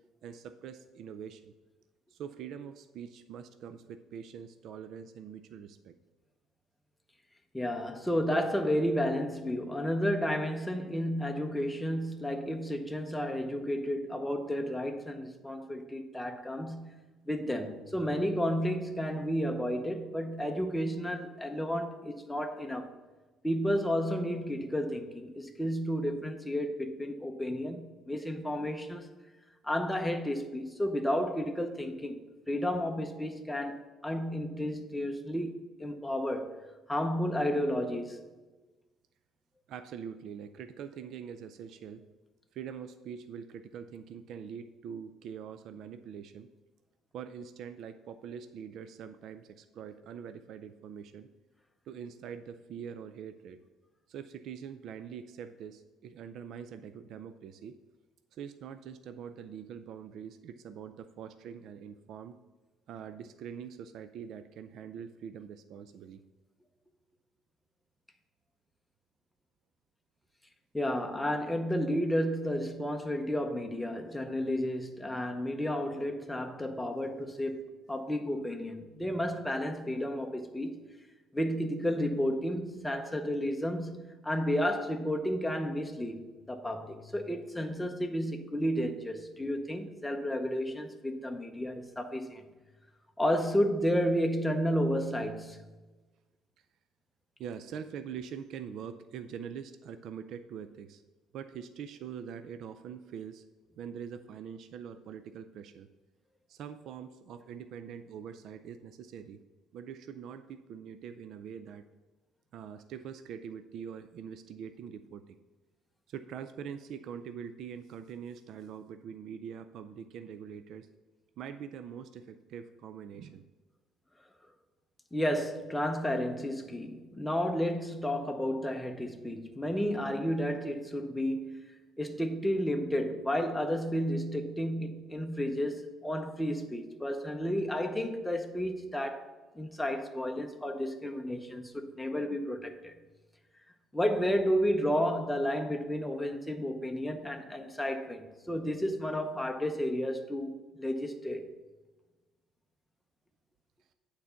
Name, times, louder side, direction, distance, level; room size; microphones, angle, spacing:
voice 1, 0.2-1.5 2.1-5.9 39.7-42.0 42.5-46.5 47.1-51.3 51.9-53.6 54.1-57.8 58.3-62.4 62.9-66.2 97.4-101.0 101.3-103.4 103.8-105.9 106.5-109.4 109.7-111.8 112.5-115.4 116.1-120.9 121.4-123.4, right 7 dB, 65° right, 0.4 m, -44 dB
voice 2, 7.5-17.0 17.3-22.9 23.4-29.1 29.6-32.2 32.5-36.6 36.9-38.2 70.7-80.8 81.3-92.4 93.2-95.6 125.1-131.6 132.0-139.3 139.6-143.0 143.9-151.5, equal, 5° left, 0.8 m, -32 dB
8.6 x 4.0 x 5.7 m
cardioid pair, 110°, 0 cm